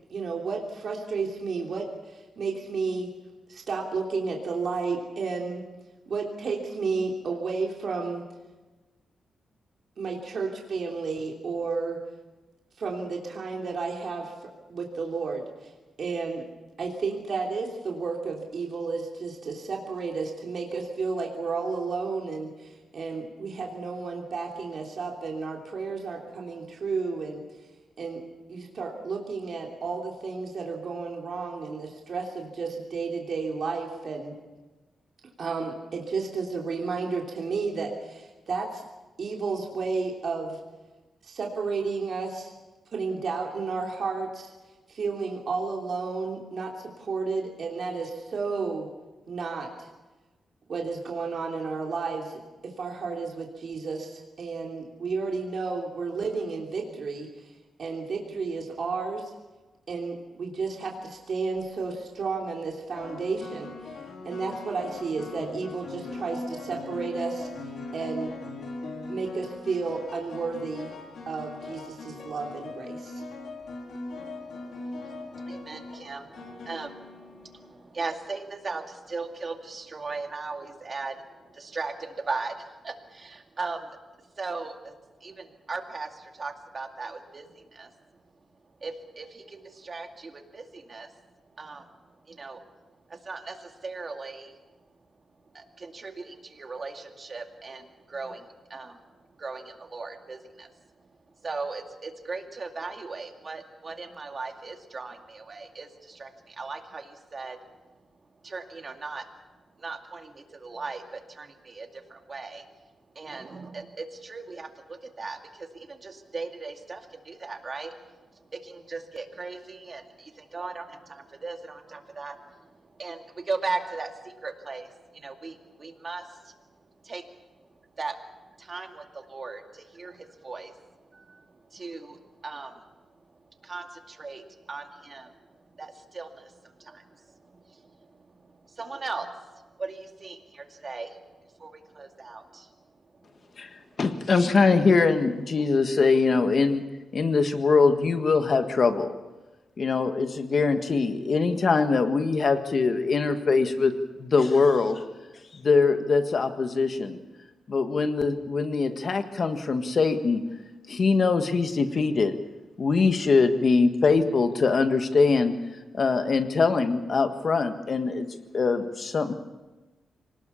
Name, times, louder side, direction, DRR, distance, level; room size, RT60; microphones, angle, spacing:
voice 1, 0.1-3.1 3.5-5.6 6.1-8.2 10.0-12.0 12.8-14.3 14.7-15.7 16.0-16.4 16.8-27.4 28.0-28.2 28.5-34.3 35.4-38.8 39.2-40.6 41.2-42.5 42.9-44.5 44.9-48.9 49.3-49.9 50.7-57.3 57.8-59.3 59.9-63.7 64.2-67.5 67.9-68.3 69.1-70.9 71.3-73.2, right 4 dB, 55° right, -1 dB, 3.1 m, -32 dB
sound 1, 61.3-61.7 62.9-77.8, left 3 dB, 75° left, 4.3 m, -40 dB
voice 2, 74.2-88.3 88.7-91.2 91.5-94.8 95.5-107.9 108.2-109.3 109.8-112.7 113.0-144.0, right 3 dB, 35° right, 4 dB, 2.3 m, -39 dB
voice 3, 144.0-146.8 147.1-149.1 149.8-153.9 154.2-155.0 155.5-157.2 157.7-160.4 160.9-162.3 162.8-165.5 165.9-168.3 168.5-169.3, left 4 dB, 45° left, 8 dB, 1.6 m, -23 dB
25.0 x 19.0 x 7.1 m, 1.2 s
wide cardioid pair, 130°, 0 cm